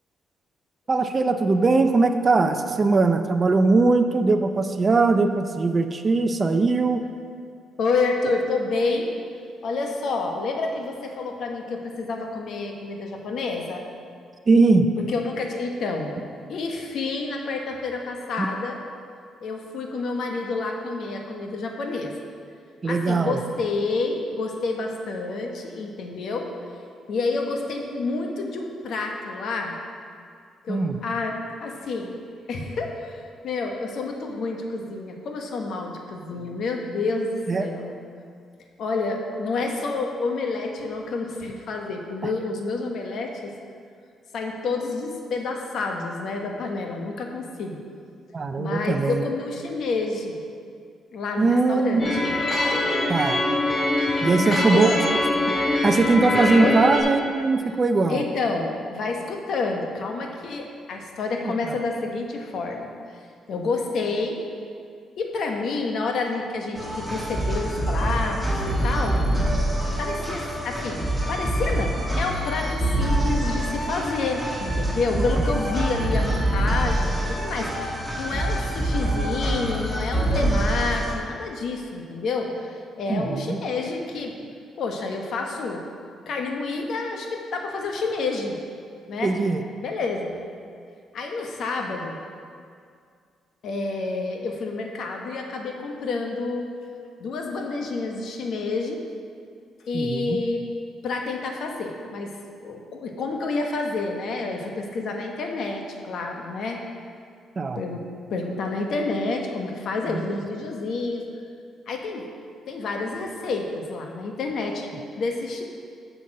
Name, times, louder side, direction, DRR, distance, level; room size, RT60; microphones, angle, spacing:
voice 1, 0.9-7.0 14.5-14.9 18.4-18.5 22.8-23.4 30.7-31.0 37.5-37.6 48.3-49.2 51.4-52.1 53.1-53.4 54.2-54.9 55.8-58.2 83.1-83.6 89.2-89.6 99.9-100.4 107.6-107.8, right 3 dB, 35° right, 8 dB, 0.5 m, -20 dB
voice 2, 7.8-9.1 9.6-13.9 15.0-16.2 16.5-18.8 19.4-22.1 22.9-26.5 27.1-29.8 30.6-32.2 32.5-38.0 38.8-43.5 44.3-47.8 48.6-50.4 51.1-52.4 54.2-55.0 56.6-56.7 58.1-62.9 63.5-64.4 65.2-69.2 70.0-84.4 84.8-85.9 86.3-88.6 89.1-89.3 89.8-90.3 91.1-92.2 93.6-96.7 97.2-99.0 99.9-100.6 101.0-102.4 102.6-106.8 107.7-108.1 108.3-111.2 111.9-112.3 112.7-114.9 115.2-115.6, left 3 dB, 65° left, 2 dB, 1.1 m, -29 dB
sound 1, 52.0-57.0, left 2 dB, 30° left, 1.9 m, -23 dB
sound 2, 66.7-81.2, right 1 dB, ahead, 1.5 m, -25 dB
6.9 x 5.9 x 6.3 m, 2.2 s
cardioid pair, 90°, 0 cm